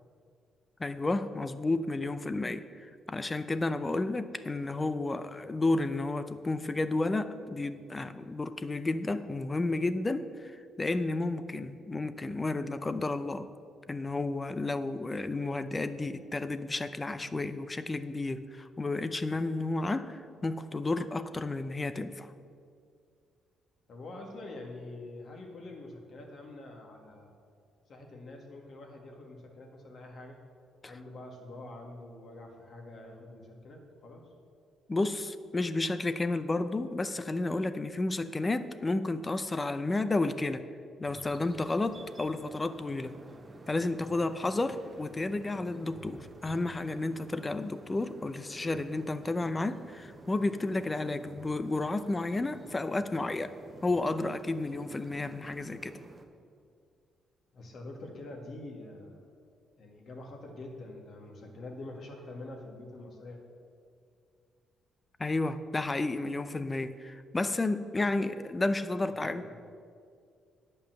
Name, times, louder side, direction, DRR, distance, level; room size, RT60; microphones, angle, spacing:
voice 1, 0.8-13.5 13.9-22.3 30.8-30.9 34.9-40.7 41.0-43.2 43.7-53.5 53.8-55.9 65.2-69.5, left 2 dB, 20° left, 12 dB, 0.5 m, -32 dB
voice 2, 23.9-27.4 27.9-30.4 30.8-34.2 57.5-59.3 59.8-63.4 68.9-69.6, left 2 dB, 55° left, 1 dB, 1.8 m, -46 dB
sound 1, 41.0-56.3, right 2 dB, 30° right, 0.9 m, -50 dB
9.2 x 5.4 x 7.5 m, 2.2 s
cardioid pair, 90°, 0 cm